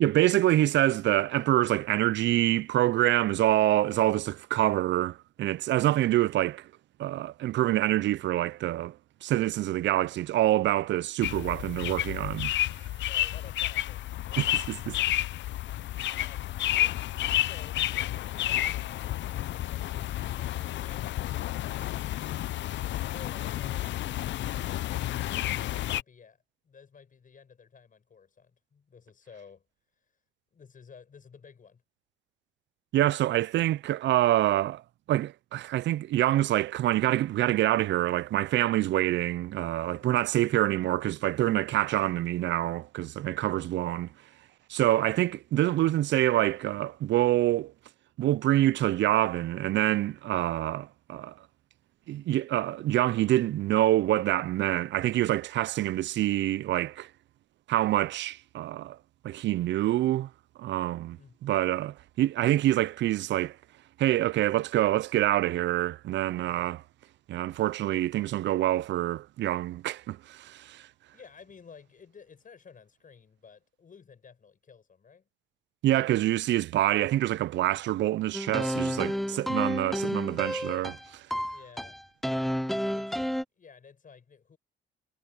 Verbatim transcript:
Yeah, basically he says the Emperor's like energy program is all is all just a cover, and it's has nothing to do with like uh, improving the energy for like the citizens of the galaxy. It's all about this super weapon they're working on. This might be the end of their time on Coruscant. This is so. This is a this is the big one. Yeah, so I think uh like I think Young's like, come on, you gotta get, we gotta get out of here. Like my family's waiting. Uh like we're not safe here anymore because like they're gonna catch on to me now because like, my cover's blown. So I think doesn't Luthen say like uh we'll we'll bring you to Yavin and then uh uh, y- uh Young he didn't know what that meant. I think he was like testing him to see like how much uh like he knew. Um, but uh, he, I think he's like he's like, hey, okay, let's go, let's get out of here. And then, uh, yeah, unfortunately, things don't go well for Young. Yeah, I mean, like it, it's not shown on screen, but Luthen definitely kills him, right? Yeah, because you see his body. I think there's like a blaster bolt in his chest. He's just like sitting on the sitting on the bench there. Yeah, yeah, and it's like who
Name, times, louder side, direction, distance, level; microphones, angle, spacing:
voice 1, 0.0-6.7 7.0-8.9 9.2-12.5 14.4-14.5 32.9-34.8 35.1-44.1 44.7-47.7 48.2-51.3 52.1-57.1 57.7-59.0 59.2-60.3 60.6-63.6 64.0-66.8 67.3-70.8 75.8-81.2, right 14 dB, 65° right, 0.4 m, -26 dB
sound 1, 11.2-26.0, left 14 dB, 65° left, 0.5 m, -31 dB
voice 2, 13.0-15.3 15.7-17.0 17.3-21.8 23.0-25.1 25.7-29.7 30.0-30.1 30.5-31.8 39.8-40.2 43.3-43.7 44.9-45.0 61.1-61.4 66.4-66.7 71.1-75.3 79.0-79.4 81.4-82.0 82.2-83.3 83.5-84.6, left 6 dB, 45° left, 6.8 m, -54 dB
sound 2, 78.3-83.4, equal, ahead, 0.4 m, -31 dB
cardioid pair, 90°, 20 cm